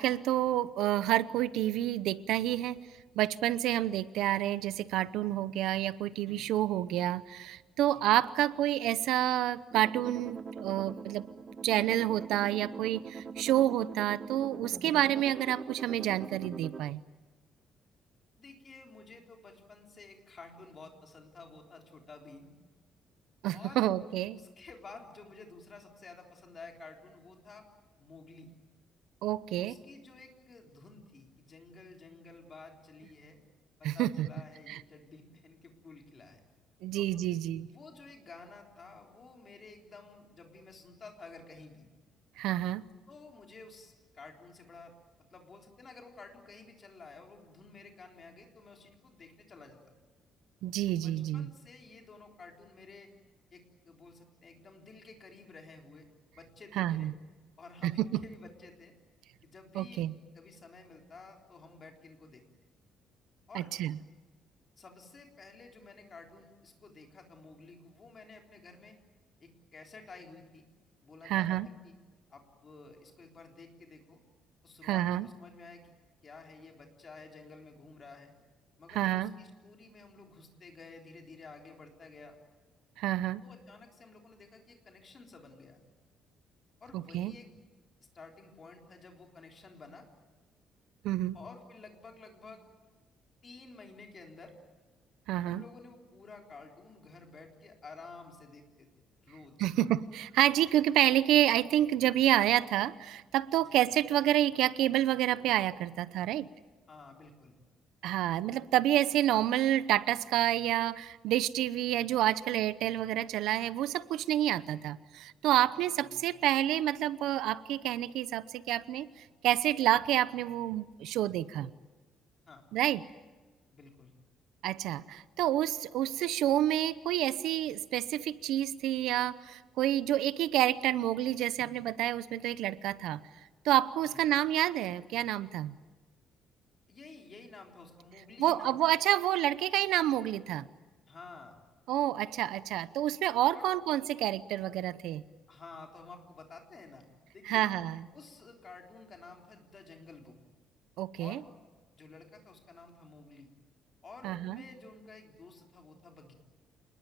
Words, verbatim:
आजकल तो अ, हर कोई टीवी देखता ही है। बचपन से हम देखते आ रहे हैं जैसे कार्टून हो गया या कोई टीवी शो हो गया। तो आपका कोई ऐसा कार्टून अ, मतलब चैनल होता या कोई शो होता तो उसके बारे में अगर आप कुछ हमें जानकारी दे पाएँ? देखिए, मुझे तो बचपन से एक कार्टून बहुत पसंद था, वो था छोटा भीम। और ओके। उसके बाद जो मुझे दूसरा सबसे ज़्यादा पसंद आया कार्टून, वो था मोगली। ओके। उसकी जो एक धुन थी कि जंगल-जंगल बात चली है, पता चला है ये चड्डी पहन के फूल खिला है। जी, तो जी, जी। वो जो एक गाना था, वो मेरे एकदम जब भी मैं सुनता था अगर कहीं भी, हाँ, हाँ। तो मुझे उस कार्टून से बड़ा मतलब बोल सकते हैं ना, अगर वो कार्टून कहीं भी चल रहा है और वो धुन मेरे कान में आ गई, तो मैं उस चीज़ को देखने चला जाता था। जी, तो जी, जी। बचपन से ये दोनों कार्टून मेरे एक बोल सकते हैं एकदम दिल के करीब रहे हुए बच्चे थे हाँ, मेरे। हाँ। और हम इनके भी बच्चे थे कि जब भी ओके। कभी समय मिलता तो हम बैठ के इनको देखते। और अच्छा। सबसे पहले जो मैंने कार्टून इसको देखा था मोगली को, वो मैंने अपने घर में एक कैसेट आई हुई थी, बोला हाँ, जा रहा था हाँ। कि आप इसको एक बार देख के देखो। तो हाँ, शुरुआत में तो हाँ। समझ में आया कि क्या है, ये बच्चा है जंगल में घूम रहा है। मगर हाँ, जब उसकी हाँ। स्टोरी में हम लोग घुसते गए, धीरे धीरे आगे बढ़ता गया, हाँ, तो हाँ। अचानक से हम लोगों ने देखा कि एक कनेक्शन सा बन गया। और ओके। वही एक स्टार्टिंग पॉइंट था जब वो कनेक्शन बना। हुँ, हुँ। और फिर लगभग लगभग तीन महीने के अंदर हाँ, हम हाँ। लोगों ने वो पूरा कार्टून घर बैठ के आराम से देखते थे, रोज़। हाँ जी, क्योंकि पहले के आई थिंक जब ये आया था, तब तो जी। कैसेट वग़ैरह या केबल वग़ैरह पे आया करता था, राइट? हाँ, बिल्कुल। हाँ, मतलब तभी ऐसे नॉर्मल टाटा स्काई या डिश टीवी या जो आजकल एयरटेल वग़ैरह चला है, वो सब कुछ नहीं आता था। तो आपने सबसे पहले मतलब अ, आपके कहने के हिसाब से कि आपने कैसेट ला के आपने वो शो देखा, हाँ, राइट? बिल्कुल। अच्छा, तो उस उस शो में कोई ऐसी स्पेसिफ़िक चीज़ थी या कोई जो एक ही कैरेक्टर मोगली जैसे आपने बताया उसमें तो एक लड़का था, तो आपको उसका जी। नाम याद है? क्या नाम था? यही यही नाम था उसका, मोगली वो ही अ, नाम वो था। अच्छा वो लड़के का ही नाम मोगली था? हाँ। ओह! अच्छा, अच्छा, तो उसमें और और कौन-कौन से कैरेक्टर वग़ैरह थे? हाँ, तो हम आपको बताते हैं ना। हाँ, देखिए, हाँ। उस कार्टून का नाम था द जंगल बुक। ओके। और जो लड़का था उसका नाम था मोगली। और हाँ, उनमें हाँ। जो उनका एक दोस्त था वो था बग्गी।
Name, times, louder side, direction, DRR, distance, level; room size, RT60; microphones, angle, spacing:
voice 1, 0.0-2.8 3.2-11.3 11.6-17.0 23.4-24.4 29.2-29.8 33.8-34.3 34.7-34.8 36.8-37.7 42.4-42.8 50.6-51.5 56.8-57.1 57.8-58.2 59.7-60.1 63.5-64.0 71.3-71.7 74.8-75.3 78.9-79.3 83.0-83.4 86.9-87.3 91.0-91.4 95.3-95.6 99.6-106.5 108.0-119.1 119.4-121.7 122.7-123.0 124.6-133.2 133.6-135.7 138.4-140.7 141.9-145.2 147.5-148.0 151.0-151.4 154.2-154.6, right 13 dB, 85° right, 16 dB, 0.8 m, -29 dB
sound 1, 9.7-16.8, right 5 dB, 25° right, 0.7 m, -43 dB
voice 2, 18.4-22.5 23.5-23.9 24.3-27.6 28.0-28.5 29.6-33.4 33.8-36.4 36.9-37.1 37.6-41.9 43.1-44.9 45.3-49.9 50.9-53.1 53.5-56.1 56.3-57.1 57.6-58.9 59.4-60.1 60.3-62.4 63.5-63.7 64.8-69.0 69.4-70.7 71.0-71.9 72.3-74.2 74.6-76.0 76.2-78.3 78.8-82.4 83.4-85.8 86.8-87.5 88.1-90.1 91.3-92.6 93.4-94.6 95.4-98.9 99.2-99.7 103.6-103.8 106.9-107.6 115.6-116.2 122.5-122.6 123.7-124.1 134.0-134.2 136.9-138.8 141.1-141.5 143.5-143.7 145.5-147.1 147.3-147.7 148.1-150.4 151.2-151.4 151.9-153.5 154.0-156.3, left 3 dB, 25° left, 2 dB, 3.6 m, -52 dB
27.5 x 20.5 x 9.2 m, 1.3 s
cardioid pair, 180°, 0 cm